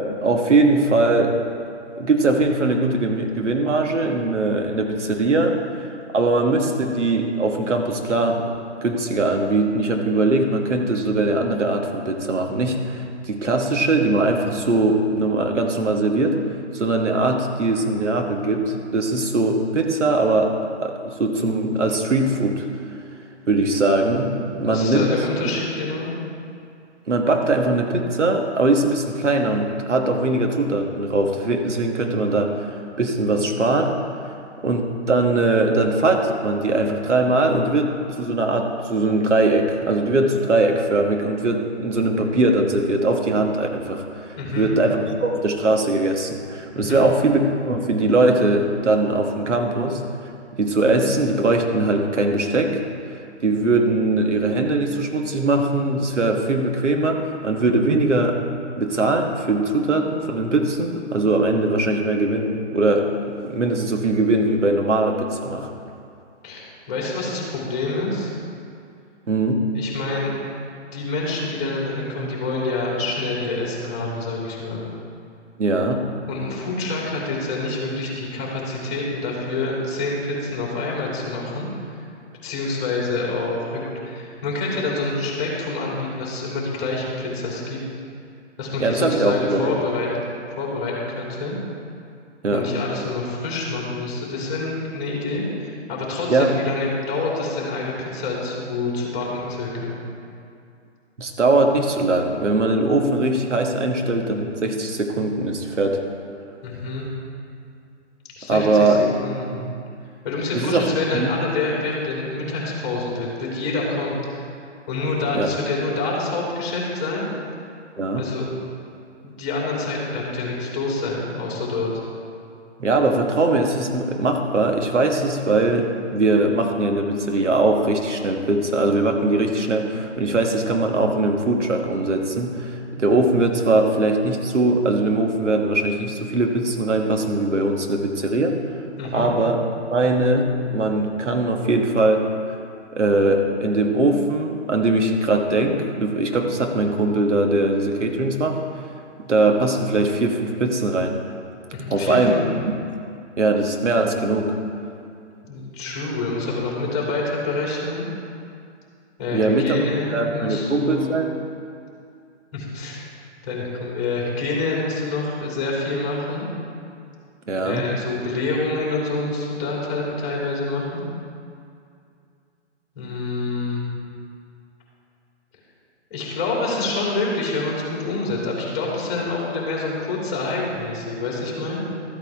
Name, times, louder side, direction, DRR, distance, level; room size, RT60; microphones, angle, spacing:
voice 1, 0.0-1.4 2.0-5.9 6.1-8.5 8.8-16.4 16.7-20.5 20.8-22.7 23.5-25.1 25.4-25.6 27.1-32.7 33.0-33.9 34.6-47.4 47.7-50.0 50.5-52.8 53.4-58.4 58.8-65.7 69.3-69.6 75.6-76.0 88.8-89.8 92.4-92.7 96.3-96.6 101.2-106.0 108.5-109.1 110.5-111.3 115.3-115.5 118.0-118.2 122.8-138.6 139.1-139.6 139.9-142.3 142.9-148.6 149.2-151.1 151.9-152.3 153.4-154.5 159.3-159.8 160.1-161.3 167.5-167.9, right 2 dB, 80° right, 3 dB, 1.5 m, -21 dB
voice 2, 24.6-26.1 44.3-44.7 46.8-47.1 66.4-68.3 69.7-70.3 70.8-74.9 76.3-81.7 82.4-87.8 88.6-90.1 90.6-91.6 92.5-100.0 106.6-107.1 108.4-109.0 109.2-109.7 110.2-114.5 114.9-117.3 118.2-118.5 119.2-121.9 139.0-139.3 151.7-152.5 155.5-158.1 159.2-161.1 162.5-163.1 163.4-166.5 167.6-171.0 172.9-173.9 176.1-181.9, left 3 dB, 25° left, -3 dB, 2.9 m, -27 dB
13.5 x 8.7 x 3.6 m, 2.4 s
figure-of-eight pair, 135°, 36 cm